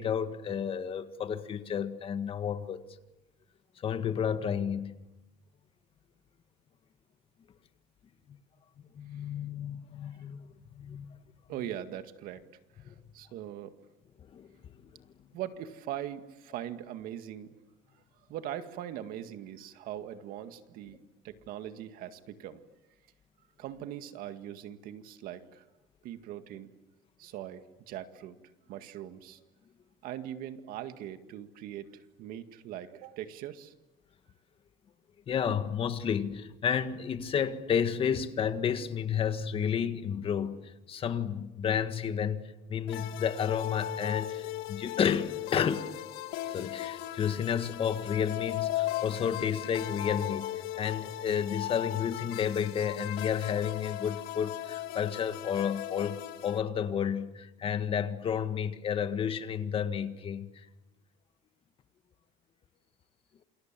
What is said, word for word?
out uh, for the future and now onwards. So many people are trying it. Oh, yeah, that's correct. So, what if I find amazing? What I find amazing is how advanced the technology has become. Companies are using things like pea protein, soy, jackfruit, mushrooms, and even algae to create meat like textures. Yeah, mostly. And it's a taste-based, plant-based meat has really improved. Some brands even mimic the aroma and ju- sorry, juiciness of real meats. Also taste like real meat. And uh, these are increasing day by day, and we are having a good food culture all, all over the world. And lab-grown meat, a revolution in the making.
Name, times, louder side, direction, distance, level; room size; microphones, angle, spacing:
voice 1, 0.0-2.8 3.8-5.0 8.9-10.5 10.8-11.1 14.3-14.5 35.3-45.9 46.5-60.5, left 8 dB, 35° left, 1.7 m, -31 dB
voice 2, 11.5-12.4 12.8-13.7 15.3-17.6 18.3-22.6 23.6-25.6 26.0-26.7 27.2-28.4 28.7-29.4 30.0-33.7, right 11 dB, 65° right, 2.0 m, -41 dB
sound 1, 42.9-56.6, left 14 dB, 85° left, 1.7 m, -37 dB
28.5 x 27.0 x 7.6 m
cardioid pair, 140°, 16 cm